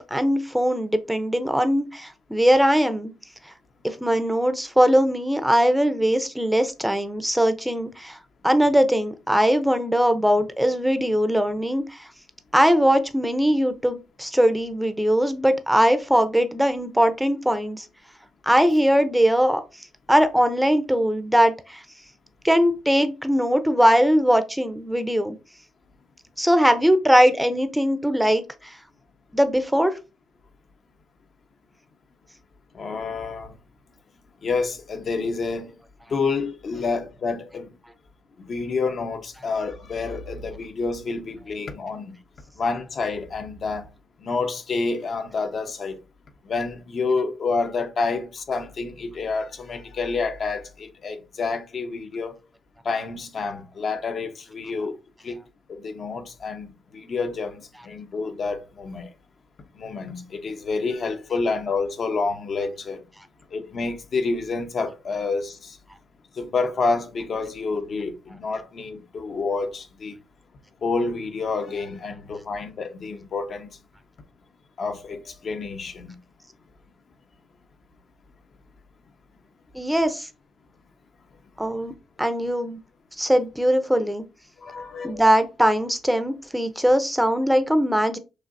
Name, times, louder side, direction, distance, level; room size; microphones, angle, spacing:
voice 1, 0.0-3.1 3.8-8.2 8.4-12.1 12.5-17.8 18.5-19.6 20.1-21.8 22.4-25.4 26.4-28.8 29.3-30.0 79.7-80.3 81.6-81.9 82.2-82.8 83.2-84.2 85.0-88.2, equal, 5° right, 0.7 m, -20 dB
voice 2, 32.7-33.5 34.4-35.8 36.1-37.7 38.4-42.2 42.6-43.9 44.2-46.0 46.4-52.4 52.8-55.0 55.2-55.4 55.7-59.1 59.7-63.0 63.5-65.8 66.3-70.1 70.8-73.8 74.8-76.2 84.6-85.2, left 4 dB, 50° left, 1.0 m, -28 dB
6.7 x 2.7 x 2.6 m
cardioid pair, 90°, 0 cm